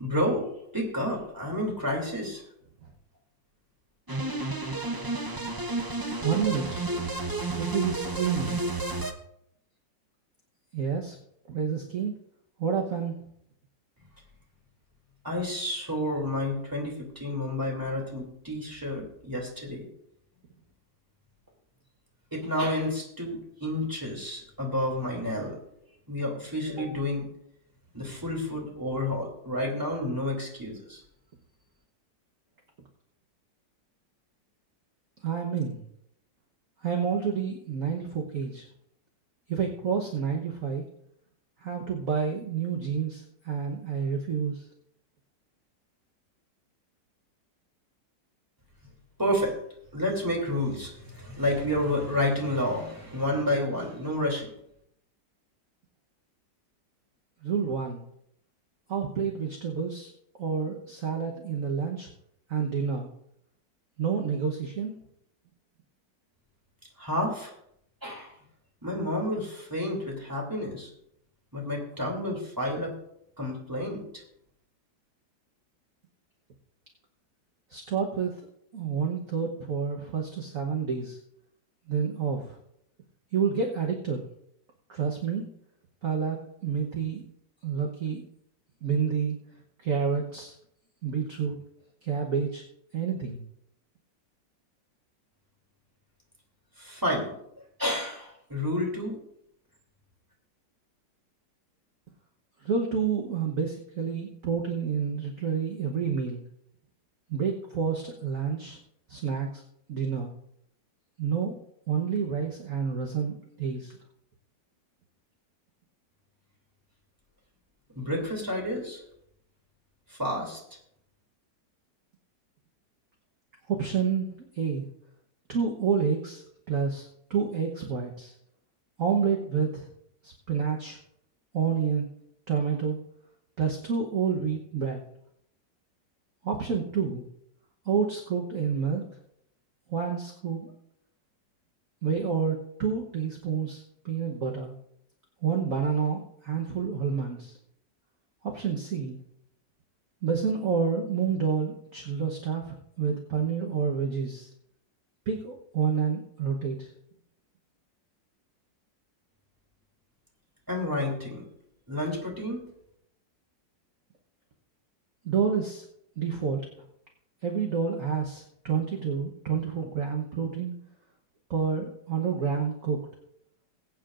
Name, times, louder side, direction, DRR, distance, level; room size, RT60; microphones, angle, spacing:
voice 1, 0.0-2.4 15.2-19.9 22.3-25.6 26.1-27.3 27.9-31.0 49.2-49.5 49.9-54.5 67.0-67.5 68.0-68.3 68.8-70.9 71.5-72.9 73.4-74.0 96.8-97.3 97.8-99.2 117.9-119.0 120.1-120.6 160.7-161.4 161.9-162.6, left 1 dB, 10° right, -1 dB, 2.8 m, -30 dB
sound 1, 4.1-9.1, right 2 dB, 25° right, 0.4 m, -31 dB
voice 2, 6.2-6.8 7.6-8.6 10.7-11.2 11.5-12.1 12.6-13.2 35.2-35.8 36.8-38.7 39.5-40.8 41.6-44.6 57.4-58.0 58.9-60.1 60.4-62.1 62.5-63.1 64.0-64.9 77.7-78.3 78.7-81.2 81.9-82.6 83.3-84.2 84.9-85.5 86.0-86.4 86.6-87.2 87.6-88.2 88.8-89.4 89.8-90.6 91.0-91.6 92.0-92.6 92.9-93.4 102.6-106.4 107.3-108.8 109.1-109.6 109.9-110.3 111.2-111.6 111.9-114.0 123.7-124.3 124.5-124.8 125.5-128.3 129.0-129.9 130.2-131.0 131.5-132.1 132.5-133.0 133.6-135.0 136.4-137.2 137.8-139.0 139.9-140.7 142.0-144.7 145.4-147.5 148.4-149.1 150.2-154.5 155.3-156.9 165.2-165.8 166.2-166.6 167.4-170.7 171.5-173.0, right 6 dB, 50° right, 0 dB, 1.4 m, -29 dB
21.0 x 8.9 x 2.5 m, 0.74 s
omnidirectional pair, 2.0 m